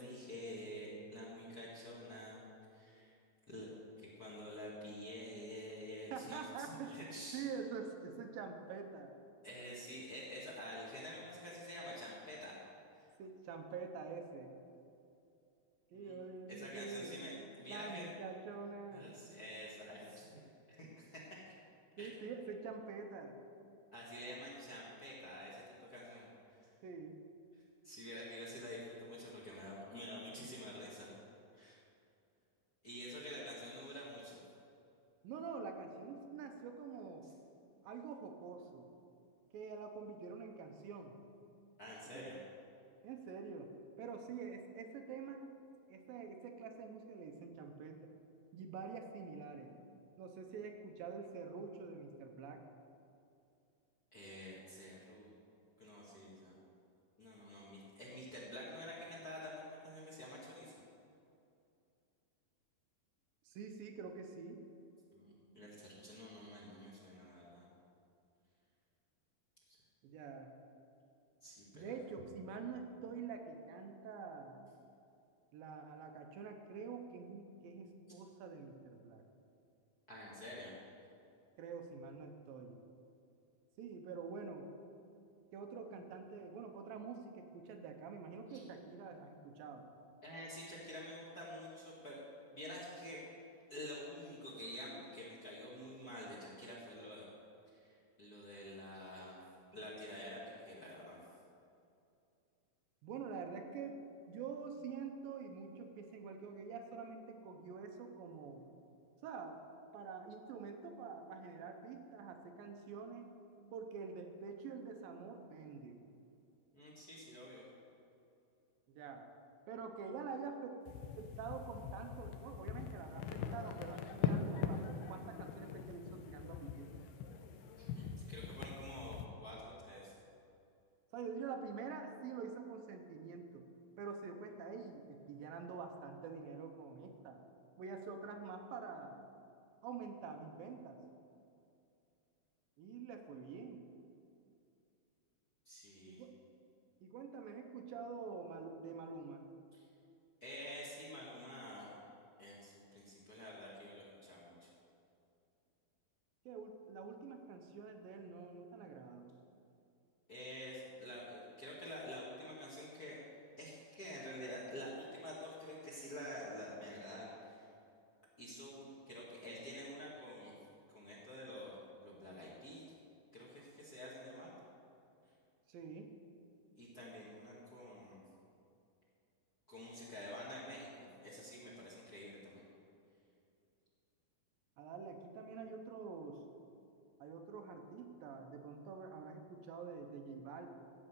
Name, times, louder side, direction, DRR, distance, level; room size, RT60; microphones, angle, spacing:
voice 1, 0.0-2.4 2.7-3.1 3.5-3.7 4.0-7.4 9.4-12.6 12.9-13.1 15.9-16.2 16.5-18.1 18.9-20.4 20.7-21.2 21.5-21.6 22.0-22.3 23.9-26.7 27.8-31.1 31.5-31.8 32.8-34.4 41.8-42.4 54.1-55.3 55.8-56.5 57.2-60.7 65.1-67.7 69.7-69.8 71.4-72.0 80.1-80.7 88.5-88.6 90.2-92.2 92.5-93.2 93.7-97.2 97.8-99.4 99.7-101.2 116.7-117.7 127.8-130.1 145.7-146.2 149.7-149.8 150.4-151.9 152.4-154.7 160.3-163.2 163.6-167.7 168.4-170.6 170.9-172.8 173.3-174.5 176.8-178.2 179.7-182.6, left 1 dB, 35° left, -5 dB, 1.7 m, -49 dB
voice 2, 6.1-9.1 13.2-14.5 15.9-17.4 17.7-19.3 20.0-20.1 22.0-23.4 26.8-27.2 33.4-33.5 35.2-37.3 37.8-38.9 39.5-41.2 42.1-42.3 43.0-43.7 44.0-45.5 45.9-48.1 48.5-49.7 50.2-52.7 63.4-64.6 70.0-70.5 71.7-74.6 75.5-79.2 81.6-82.8 83.8-84.7 85.5-89.9 103.0-104.0 104.3-108.6 109.2-109.6 109.9-113.3 113.7-116.0 118.9-119.3 119.7-120.7 121.2-126.9 131.1-133.7 134.0-137.4 137.8-139.2 139.8-141.0 142.8-143.8 146.1-146.3 147.0-149.5 156.5-159.4 175.7-176.1 184.8-186.4 187.2-190.7, right 5 dB, 75° right, 5 dB, 2.6 m, -47 dB
sound 1, 120.9-129.2, left 6 dB, 75° left, 2.2 m, -42 dB
15.0 x 5.6 x 8.1 m, 2.6 s
omnidirectional pair, 4.2 m